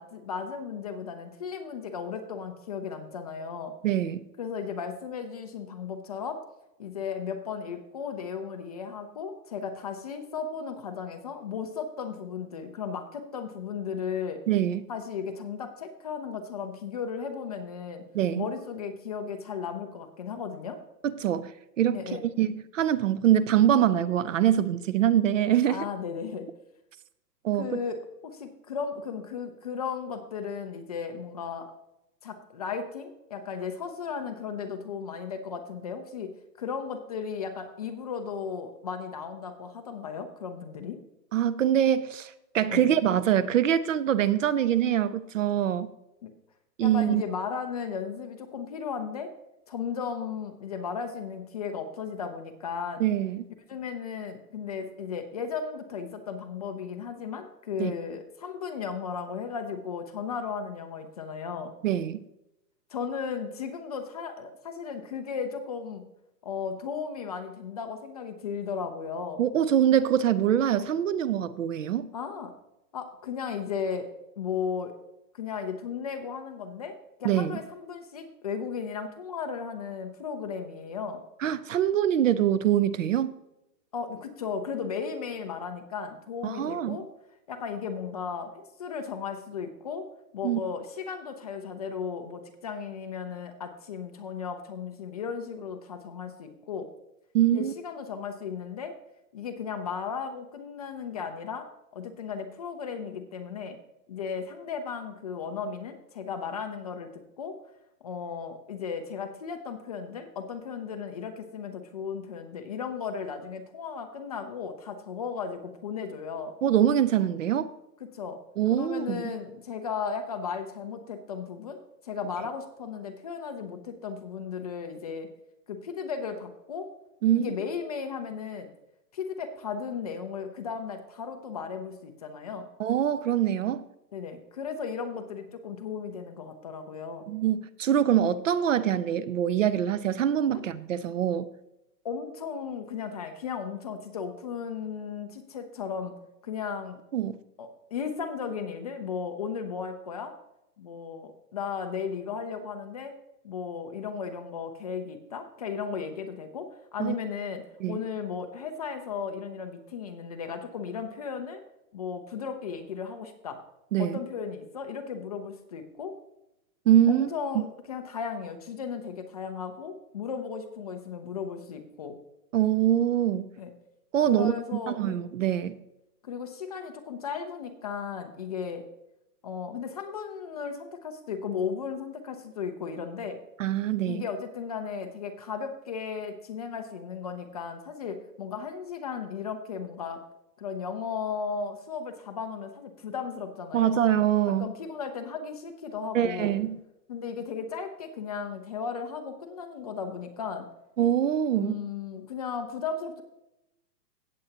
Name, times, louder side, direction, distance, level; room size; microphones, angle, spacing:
voice 1, 0.0-3.7 4.4-6.4 6.8-14.4 14.9-18.0 18.4-20.8 21.9-22.2 25.7-26.5 27.6-31.7 32.2-36.3 36.6-41.0 42.7-42.9 46.2-46.3 46.8-49.3 49.7-53.0 53.7-61.7 62.9-66.0 66.4-69.4 72.1-72.5 72.9-74.1 74.4-74.9 75.3-81.2 83.9-87.1 87.5-88.5 88.8-90.1 90.3-96.9 97.5-98.9 99.3-101.7 101.9-103.8 104.1-107.1 107.4-107.6 108.0-116.5 118.1-118.4 118.7-121.8 122.0-125.3 125.7-126.9 127.3-128.7 129.1-132.7 134.1-137.2 140.5-140.6 142.0-146.1 146.4-147.0 147.6-150.3 150.8-153.2 153.4-161.6 161.9-163.6 164.0-166.1 167.1-172.1 173.6-173.7 174.2-175.2 176.2-178.8 179.4-183.4 184.1-190.2 190.6-194.1 194.5-196.5 197.1-200.7 201.5-203.2, left 6 dB, 25° left, 0.6 m, -35 dB
voice 2, 3.8-4.2 14.5-14.8 18.1-18.5 21.0-21.5 21.8-25.9 27.4-27.7 41.3-45.9 46.8-47.2 53.0-53.5 57.8-57.9 61.8-62.2 69.4-72.1 77.2-77.6 81.4-83.3 86.4-87.0 90.4-90.6 97.3-97.7 116.6-117.7 118.6-119.2 127.2-127.5 132.8-133.8 137.3-141.5 147.1-147.3 157.0-157.2 157.8-158.0 163.9-164.2 166.9-167.3 167.5-167.6 172.5-173.5 174.1-175.8 183.6-184.2 193.7-194.7 196.1-196.8 201.0-201.8, right 10 dB, 50° right, 0.6 m, -24 dB
17.0 x 7.8 x 2.9 m
hypercardioid pair, 160°, 50 cm